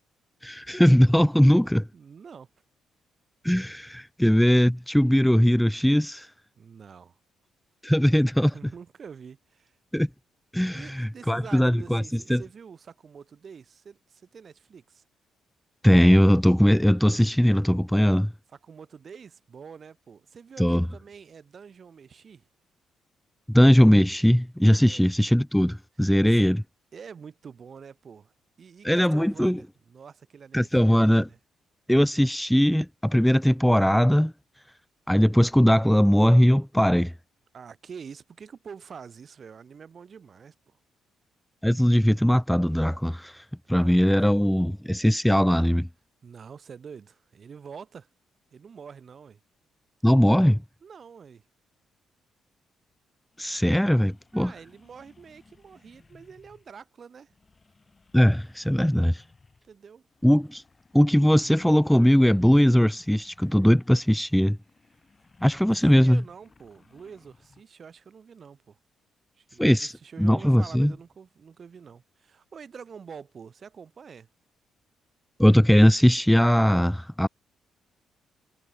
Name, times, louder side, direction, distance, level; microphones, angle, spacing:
voice 1, 0.4-1.9 3.4-6.3 7.8-8.5 9.9-10.1 10.5-12.0 12.3-12.4 15.8-18.3 20.6-20.9 23.5-26.6 28.8-29.6 30.5-31.3 31.9-34.3 35.1-37.1 41.6-45.9 50.0-50.6 53.4-54.5 58.1-59.2 60.2-60.6 60.9-64.6 65.4-66.2 69.6-70.9 75.4-77.3, equal, ahead, 0.3 m, -20 dB
voice 2, 1.9-2.5 6.6-7.2 8.5-9.8 10.7-15.0 18.5-22.4 24.8-25.1 26.2-26.4 26.9-28.3 28.6-31.4 37.5-40.8 43.7-44.5 46.2-48.1 48.5-49.4 50.8-51.4 54.3-57.3 59.7-60.0 65.9-68.8 69.4-74.3, right 6 dB, 45° right, 2.6 m, -46 dB
sound 1, 52.9-53.0 53.3-56.8 57.2-59.8 60.1-67.6, left 3 dB, 25° left, 7.5 m, -57 dB
cardioid pair, 90°, 0 cm